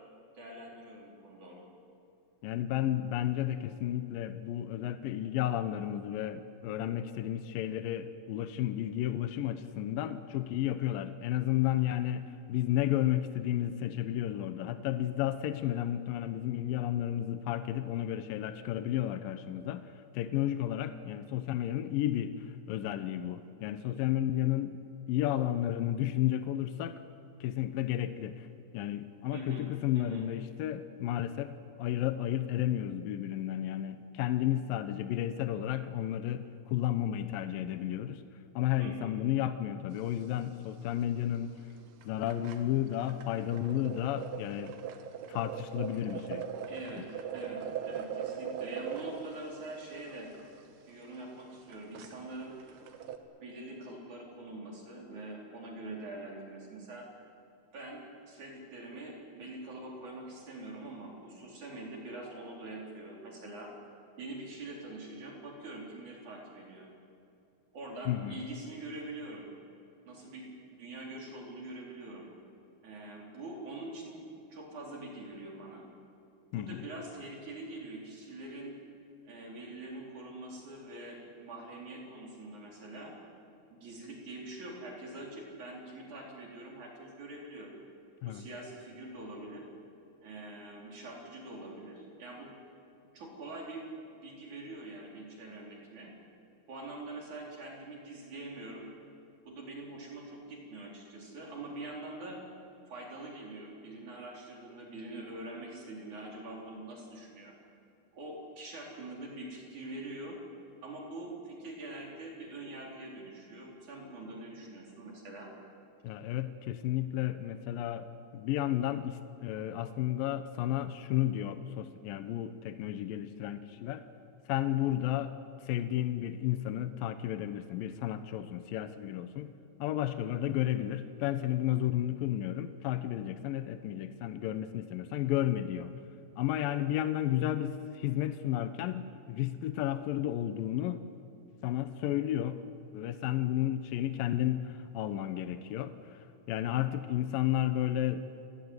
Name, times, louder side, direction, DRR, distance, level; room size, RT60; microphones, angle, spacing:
voice 1, 0.4-1.6 29.3-29.7 30.0-30.3 38.8-39.2 46.7-50.3 50.8-52.6 53.4-57.1 57.7-63.7 64.2-66.9 67.7-69.5 70.1-72.3 72.8-75.9 76.5-78.8 79.2-83.1 83.7-87.7 88.3-89.7 90.2-92.5 93.1-96.1 96.7-98.9 99.5-102.5 102.9-107.5 108.1-110.4 110.8-115.5, right 2 dB, 50° right, -2 dB, 5.4 m, -44 dB
voice 2, 2.4-22.4 22.7-24.8 25.1-27.0 27.4-28.5 28.7-31.5 31.8-38.2 38.5-41.5 42.1-44.7 45.3-46.5 47.0-47.1 68.1-68.4 76.5-76.8 88.2-88.4 116.0-118.1 118.3-124.0 124.5-125.3 125.6-129.5 129.8-135.9 136.4-141.0 141.6-142.6 142.9-146.2 146.5-148.2, left 12 dB, 75° left, 10 dB, 2.3 m, -32 dB
sound 1, 39.9-40.4 40.7-40.8 41.0-41.2 41.7-41.8 42.0-53.2, right 8 dB, 80° right, 3.3 m, -40 dB
30.0 x 16.5 x 9.7 m, 2.6 s
omnidirectional pair, 4.7 m